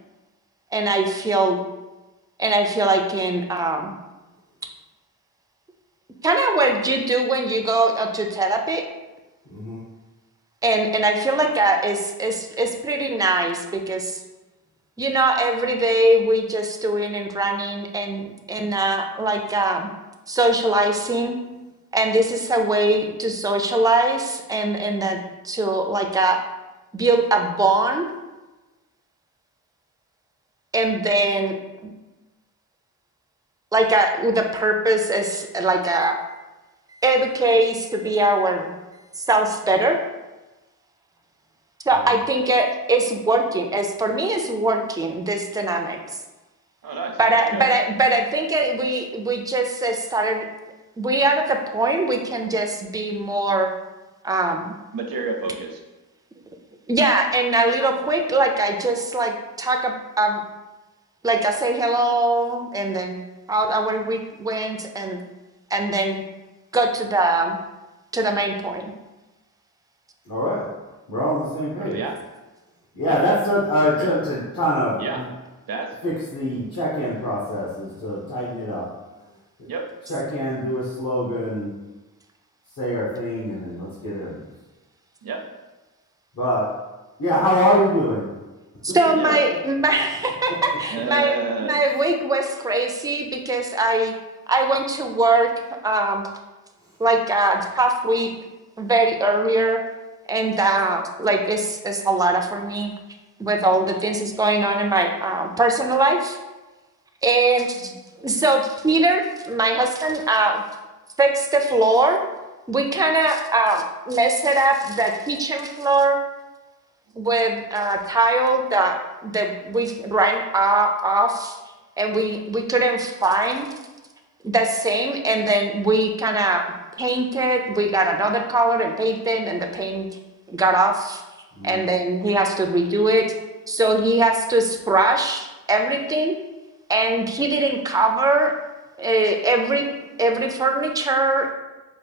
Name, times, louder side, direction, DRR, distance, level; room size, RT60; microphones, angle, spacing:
voice 1, 0.7-1.6 2.4-3.9 6.2-8.8 10.6-14.2 15.0-19.9 20.3-21.4 21.9-25.2 25.4-26.4 26.9-28.1 30.7-31.6 31.8-31.9 33.7-36.4 36.9-38.7 39.3-40.0 41.9-46.0 47.2-50.5 51.0-53.7 54.2-54.7 56.9-60.4 61.2-63.2 63.5-65.2 65.7-66.2 66.7-67.6 68.1-68.9 88.8-91.3 91.6-94.1 94.5-95.5 95.8-96.3 97.0-98.3 98.8-99.8 100.3-102.9 103.4-106.4 107.2-107.9 108.2-110.6 111.2-112.2 112.7-116.2 117.2-121.6 122.0-123.7 124.4-126.6 127.0-130.1 130.5-131.2 131.6-133.2 133.7-136.3 136.9-138.5 139.0-139.9 140.2-141.5, right 2 dB, 10° right, 4 dB, 0.3 m, -21 dB
voice 2, 9.5-9.8 70.3-70.7 71.1-72.0 72.9-75.3 76.0-78.8 80.1-81.7 82.8-84.4 86.4-86.7 87.2-88.3 88.9-89.0 131.5-131.8, equal, 60° left, -6 dB, 1.0 m, -24 dB
voice 3, 46.8-47.7 54.9-55.8 57.9-58.1 71.8-72.2 73.1-73.2 73.9-74.1 75.0-75.2 75.7-75.9 79.7-79.9 85.2-85.4 87.3-87.5 89.2-89.4 90.9-91.7 107.8-107.9, right 4 dB, 70° right, 3 dB, 0.6 m, -29 dB
4.4 x 2.3 x 3.3 m, 1.1 s
wide cardioid pair, 100°, 37 cm